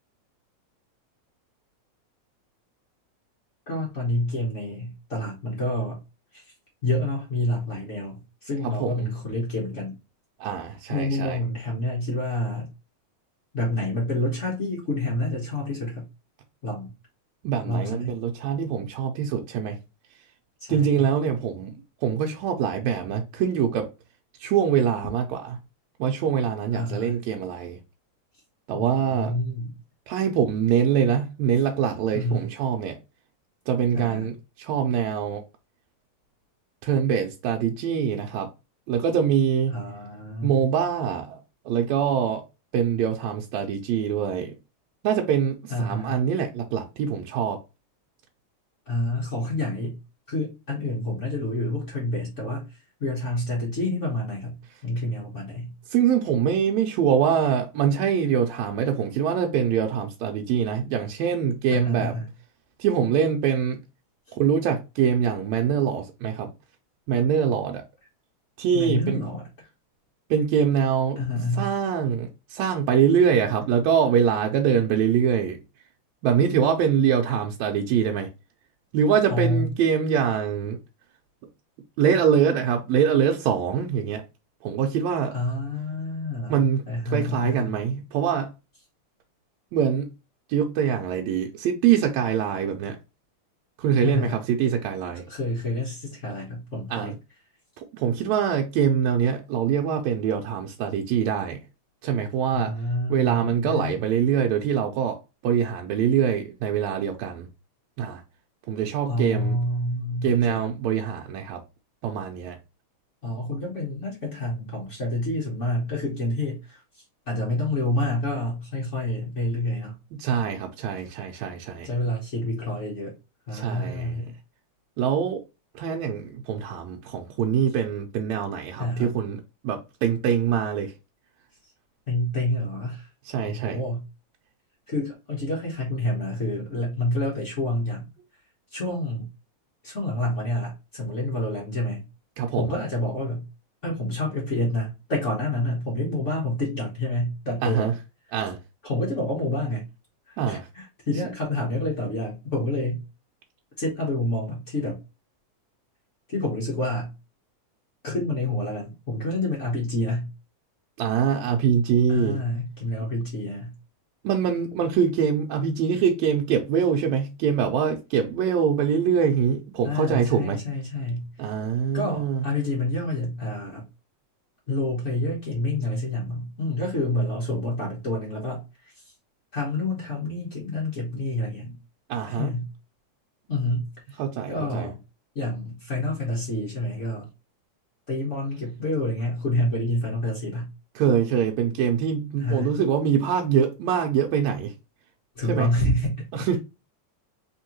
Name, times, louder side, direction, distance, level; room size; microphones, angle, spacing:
voice 1, 3.7-6.0 6.3-6.5 6.8-9.9 10.9-12.7 13.5-16.0 16.6-16.9 17.6-18.2 20.6-20.9 26.7-27.2 28.7-29.7 32.1-32.4 33.9-34.3 39.7-40.6 45.7-46.2 48.9-50.0 50.3-54.6 54.8-55.7 61.7-62.3 68.7-69.7 71.2-71.6 79.3-79.7 85.3-87.8 94.0-94.4 95.3-97.1 102.5-103.9 109.1-110.7 113.2-119.9 121.8-123.1 123.5-124.3 128.8-129.1 132.1-133.1 133.5-134.0 134.9-138.1 138.7-139.3 139.8-142.0 142.6-143.4 143.8-147.9 148.8-149.9 150.3-153.0 153.8-155.0 156.3-157.1 158.0-160.3 162.1-163.7 169.8-171.3 171.9-173.8 174.7-179.1 179.5-181.8 182.3-182.7 183.5-184.2 184.5-185.0 185.3-187.3 188.1-190.7 192.4-192.7 195.3-196.6, left 1 dB, 65° left, 0.7 m, -28 dB
voice 2, 8.6-9.1 10.4-11.4 17.4-19.8 20.7-21.7 22.0-23.9 24.4-25.6 26.0-27.8 28.7-29.3 30.1-33.0 33.7-35.4 36.8-38.5 38.9-39.7 40.4-41.4 41.7-42.4 42.7-44.5 45.0-47.6 55.9-62.1 62.8-63.8 64.3-66.5 67.1-67.8 68.6-69.2 70.3-71.2 71.5-75.6 76.2-78.3 78.9-80.8 82.0-84.2 84.6-85.4 86.5-88.5 89.7-90.1 90.5-93.0 93.8-95.2 96.9-97.2 97.8-101.6 102.0-102.8 103.1-107.5 108.0-108.2 108.7-109.6 110.2-111.6 112.0-112.6 120.1-121.9 123.5-124.3 125.0-125.4 125.8-130.9 133.3-133.8 142.4-142.7 147.6-147.9 148.3-148.6 150.4-150.7 161.0-162.4 164.2-170.6 171.4-172.4 182.1-182.5 184.2-184.9 191.0-194.7 195.5-195.7 196.3-196.6, right 8 dB, 80° right, 1.8 m, -24 dB
4.5 x 3.5 x 2.9 m
omnidirectional pair, 3.3 m